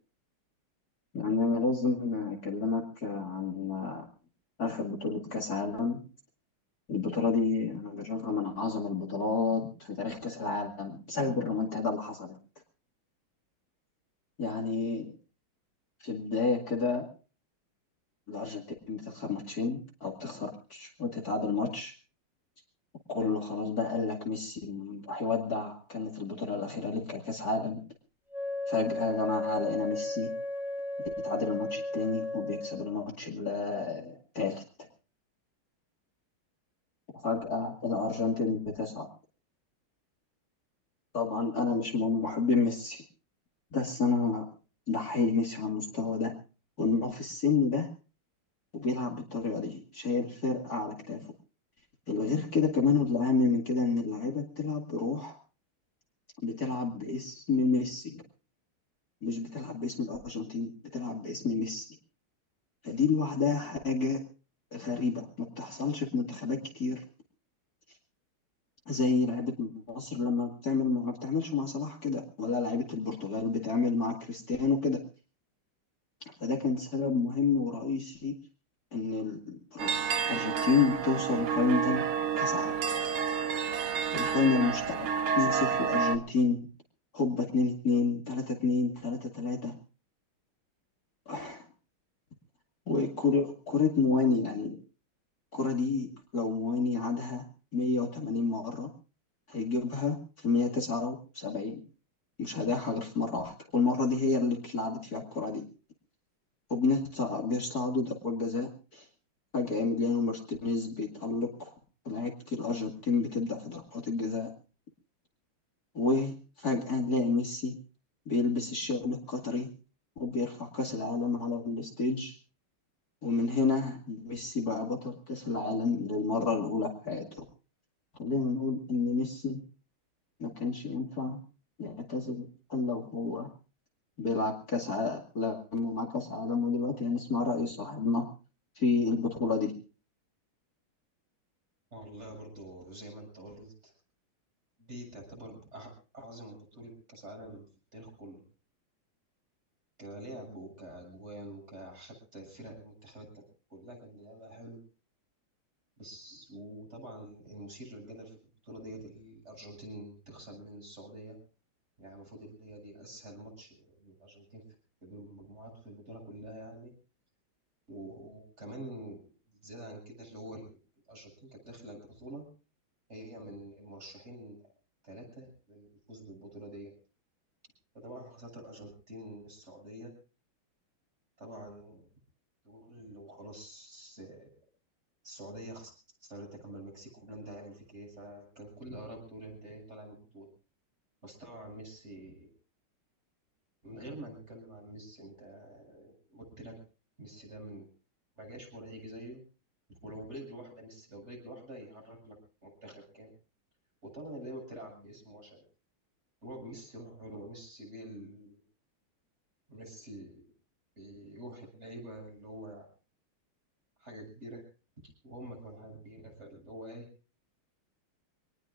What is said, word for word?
يعني أنا لازم أكلمك عن آخر بطولة كأس عالم. البطولة دي أنا بشوفها من أعظم البطولات في تاريخ كأس العالم بسبب الريمونتادا اللي حصلت. يعني في البداية كده الأرجنتين بتخسر ماتشين أو بتخسر ماتش وتتعادل ماتش، وكله خلاص بقى قال لك ميسي راح يودع، كانت البطولة الأخيرة لك كأس عالم. فجأة يا جماعة لقينا ميسي بيتعادل الماتش التاني وبيكسب الماتش التالت، وفجأة الأرجنتين بتصعد. طبعا أنا مش من محبين ميسي، بس أنا بحيي ميسي على المستوى ده وإنه في السن ده وبيلعب بالطريقة دي، شايل فرقة على كتافه. الغير كده كمان والأهم من كده إن اللعيبة بتلعب بروح، بتلعب باسم ميسي، مش بتلعب باسم الأرجنتين، بتلعب باسم ميسي. فدي لوحدها حاجة غريبة ما بتحصلش في منتخبات كتير، زي لعيبة مصر لما بتعمل ما بتعملش مع صلاح كده، ولا لعيبة البرتغال بتعمل مع كريستيانو كده. فده كان سبب مهم ورئيسي إن الأرجنتين توصل لفاينل كأس عالم. الفاينل مشتعل اتنين صفر الأرجنتين، هوبا اتنين اتنين تلاتة اتنين تلاتة تلاتة، وكرة مواني. يعني الكرة دي لو مواني عادها مية وتمانين مرة هيجيبها في مية تسعة وسبعين، مش هيضيعها غير في مرة واحدة، والمرة دي هي اللي اتلعبت فيها الكرة دي. وبيصعدوا ضربات جزاء، فجأة إيميليانو مارتينيز بيتألق ولعيبة الأرجنتين بتبدأ في ضربات الجزاء، وفجأة نلاقي ميسي بيلبس الشال القطري وبيرفع كأس العالم على الستيج. ومن هنا ميسي بقى بطل كأس العالم للمرة الأولى في حياته. خلينا نقول إن ميسي ما كانش ينفع يعتزل إلا وهو بيلعب كأس عالم ومع كأس عالم. ودلوقتي هنسمع رأي صاحبنا في البطولة دي. والله برضو زي ما انت قلت، دي تعتبر أح- أعظم بطولة كأس عالم في التاريخ كله، كلعب وكأجوان وكحتى فرق المنتخبات كانت كلها كانت لعبها حلو. بس وطبعا المثير للجدل في البطولة ديت الأرجنتين تخسر من السعودية. يعني المفروض إن هي دي أسهل ماتش للأرجنتين في دور المجموعات في البطولة كلها يعني. وكمان زيادة عن كده اللي هو الأرجنتين كانت داخلة البطولة هي من المرشحين ثلاثة للفوز بالبطولة دي. فطبعا خسارة الأرجنتين من السعودية طبعا نقول لو خلاص السعودية خسرتها كمان المكسيك وبولندا هيعمل فيك ايه، فكان كل الآراء بتقول انت ايه طالع من البطولة. بس طبعا ميسي من غير ما نتكلم عن ميسي، انت قلت لك ميسي ده من ما جاش ولا هيجي زيه. ولو برجل واحدة ميسي لو برجل واحدة يحرك لك منتخب كامل. وطبعا دايما بتلعب باسمه عشان هو ميسي روح حلوة. ميسي بيل ميسي بيروح اللعيبة اللي هو حاجة كبيرة، وهم كمان حاجة كبيرة، فاللي هو ايه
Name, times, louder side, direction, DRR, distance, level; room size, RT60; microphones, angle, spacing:
voice 1, 1.1-4.0 4.6-6.0 6.9-12.4 14.4-15.1 16.0-17.1 18.3-21.9 23.1-27.8 28.7-30.3 31.0-34.6 37.2-39.1 41.1-43.0 43.7-44.4 44.9-46.3 46.8-47.9 48.7-51.3 52.1-55.3 56.4-58.2 59.2-61.9 62.8-64.2 64.7-67.0 68.9-75.0 76.2-78.3 78.9-79.9 80.3-82.0 82.4-82.8 84.1-85.1 85.4-86.6 87.1-89.7 91.3-91.7 92.9-94.8 95.5-97.4 97.7-98.9 99.5-101.8 102.4-105.6 106.7-109.1 109.5-111.7 112.0-114.5 115.9-117.8 118.3-119.7 120.2-122.3 123.2-127.4 128.2-129.6 130.4-131.4 131.8-133.5 134.2-138.3 138.8-139.7, left 4 dB, 45° left, 4 dB, 2.7 m, -30 dB
Wind instrument woodwind instrument, 28.3-33.0, left 2 dB, ahead, 1.4 m, -35 dB
sound 1, 79.8-86.2, right 7 dB, 80° right, 2.0 m, -30 dB
voice 2, 141.9-143.9 144.8-147.7 147.9-148.4 150.0-153.4 153.7-154.8 156.0-158.4 158.6-161.4 162.0-164.6 165.0-166.9 167.9-170.8 171.0-172.5 173.1-174.6 175.0-176.9 177.9-180.1 181.4-182.1 182.6-184.5 185.2-185.9 186.2-190.5 191.2-192.5 193.8-196.7 197.2-197.9 198.4-199.4 199.9-203.3 204.0-205.6 206.4-208.6 209.7-210.5 211.0-212.9 214.0-214.6 215.2-217.1, right 1 dB, 30° right, 1 dB, 7.9 m, -46 dB
26.0 x 19.5 x 2.5 m, 0.35 s
omnidirectional pair, 2.3 m